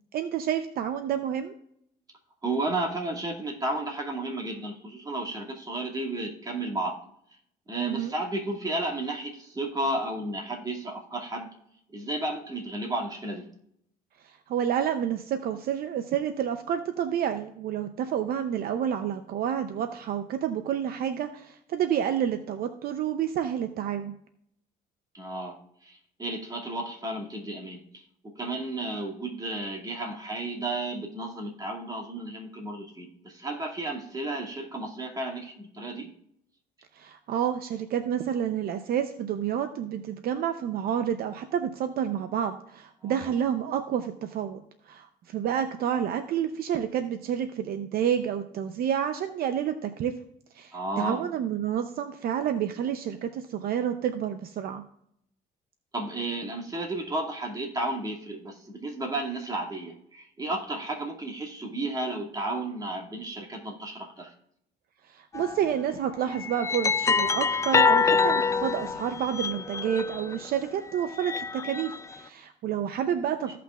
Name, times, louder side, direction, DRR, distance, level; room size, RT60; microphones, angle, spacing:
voice 1, 0.1-1.5 7.7-8.1 14.2-24.1 36.9-50.2 50.5-54.8 65.1-73.6, right 9 dB, 60° right, 9 dB, 0.7 m, -29 dB
voice 2, 2.4-7.0 7.7-11.5 11.9-13.5 25.1-25.6 25.8-36.1 43.0-43.2 50.7-51.2 55.9-64.3, right 2 dB, 20° right, 0 dB, 2.4 m, -33 dB
sound 1, 65.3-65.6 66.3-70.5 71.0-72.1, left 5 dB, 20° left, 0.3 m, -26 dB
15.5 x 5.9 x 2.4 m, 0.71 s
cardioid pair, 110°, 17 cm